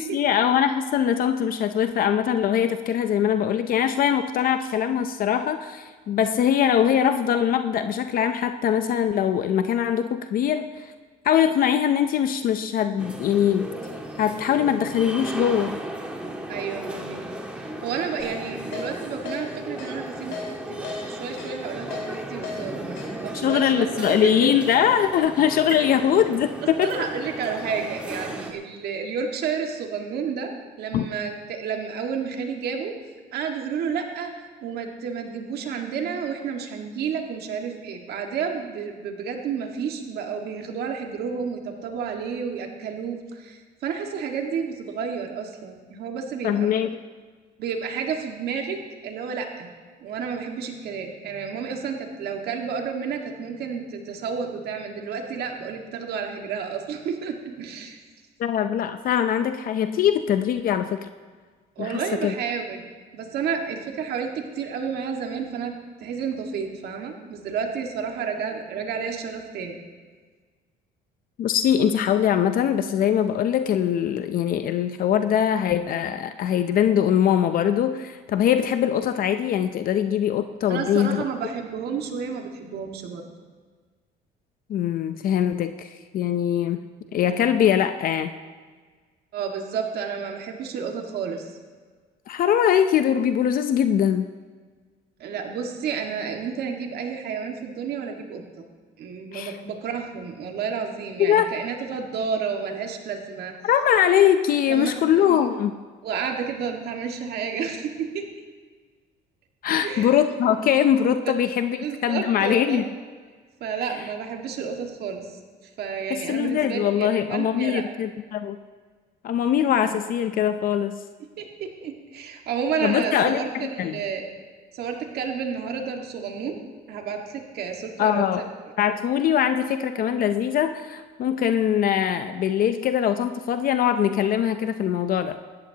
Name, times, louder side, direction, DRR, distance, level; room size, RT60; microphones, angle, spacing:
voice 1, 0.1-10.9 11.2-13.7 14.2-15.8 23.3-26.9 30.9-31.1 46.4-46.9 58.4-61.1 61.8-62.3 71.4-81.2 84.7-86.8 87.1-88.3 92.3-94.3 99.3-99.5 101.2-101.5 103.6-105.7 109.6-111.8 112.0-112.9 116.1-118.6 119.2-120.9 122.8-124.0 128.0-128.4 128.8-135.4, left 9 dB, 60° left, 9 dB, 0.6 m, -22 dB
sound 1, 13.0-28.5, right 1 dB, 5° right, 1.6 m, -35 dB
voice 2, 16.5-17.3 17.6-24.5 26.8-33.0 33.3-34.3 34.6-46.7 47.6-49.7 50.0-58.0 61.8-62.9 63.1-69.8 80.7-83.3 89.3-91.5 95.2-98.6 99.0-103.5 104.7-105.5 106.0-108.3 109.8-110.1 111.2-111.3 111.7-112.8 113.6-117.8 121.4-124.3 124.7-126.6 126.9-128.4, right 6 dB, 70° right, 3 dB, 1.8 m, -31 dB
Keyboard (musical), 18.2-18.3 18.7-18.9 19.3-19.4 19.8-19.9 20.3-20.5 20.8-21.0 21.4-21.5 21.9-22.0 22.4-22.6 23.0-23.1 23.5-23.6 24.0-24.2, left 5 dB, 80° left, 3.5 m, -34 dB
18.5 x 13.5 x 2.9 m, 1.5 s
cardioid pair, 110°, 17 cm